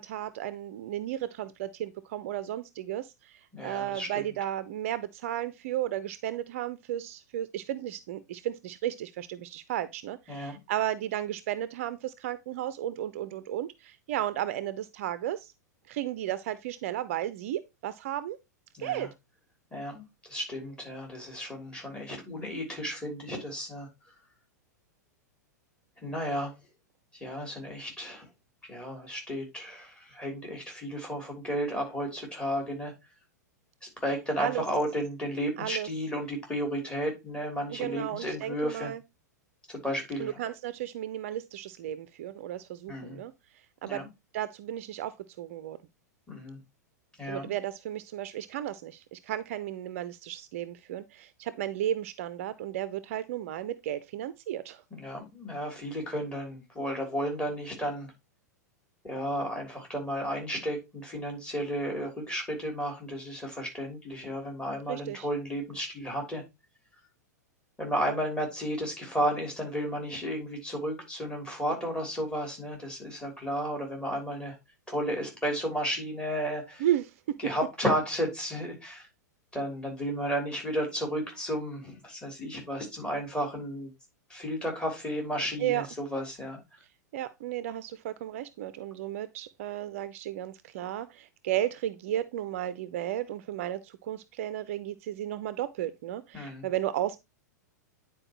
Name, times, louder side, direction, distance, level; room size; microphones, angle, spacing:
voice 1, 0.0-15.5 15.9-18.4 18.8-19.1 34.4-34.6 35.6-35.9 37.7-39.0 40.2-43.3 43.8-44.1 44.3-45.8 47.3-54.8 64.9-65.3 76.8-77.4 85.6-85.9 87.1-97.2, right 12 dB, 50° right, 0.5 m, -34 dB
voice 2, 3.5-4.1 10.3-10.6 18.7-19.1 19.7-23.9 26.0-26.5 27.2-28.2 28.6-32.9 34.0-38.9 39.7-40.4 42.9-43.2 43.8-44.0 46.3-46.6 47.2-47.5 54.9-58.1 59.0-66.4 67.8-74.6 74.9-76.8 77.4-79.1 79.5-83.9 84.3-86.6 96.3-96.7, equal, 10° left, 3.2 m, -33 dB
9.7 x 4.6 x 3.0 m
figure-of-eight pair, 100°, 9 cm